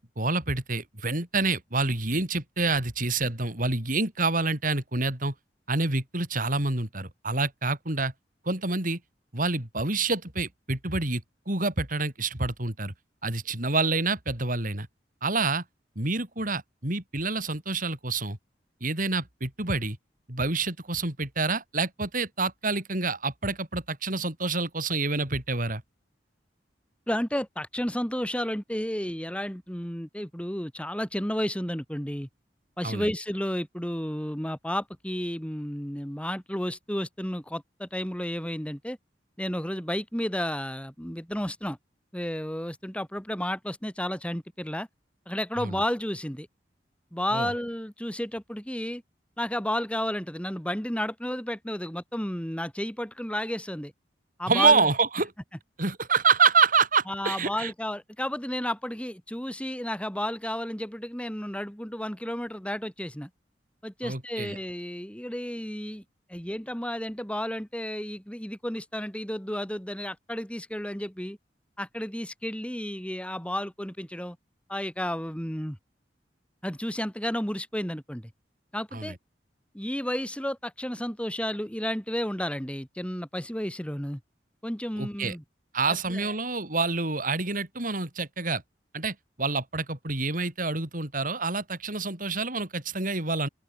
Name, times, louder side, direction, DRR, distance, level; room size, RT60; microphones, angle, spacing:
voice 1, 0.2-5.3 5.7-8.1 8.4-9.0 9.3-11.2 11.5-12.9 13.2-14.9 15.2-15.6 15.9-18.4 18.8-20.0 20.3-25.8 32.8-33.1 45.6-45.8 47.3-47.5 54.5-55.3 55.8-57.7 64.0-64.6 78.9-79.1 85.0-85.3 85.7-88.6 88.9-93.5, right 3 dB, 50° right, 4.9 m, -27 dB
voice 2, 27.1-32.3 32.8-39.0 39.4-41.8 42.1-44.9 45.3-46.5 47.1-49.0 49.4-53.9 54.4-54.9 57.1-63.3 63.8-66.0 66.3-71.4 71.8-74.4 74.7-75.8 76.6-78.3 78.7-79.2 79.7-84.2 84.6-85.4 85.9-86.3, equal, 5° left, 4.2 m, -32 dB
open air
head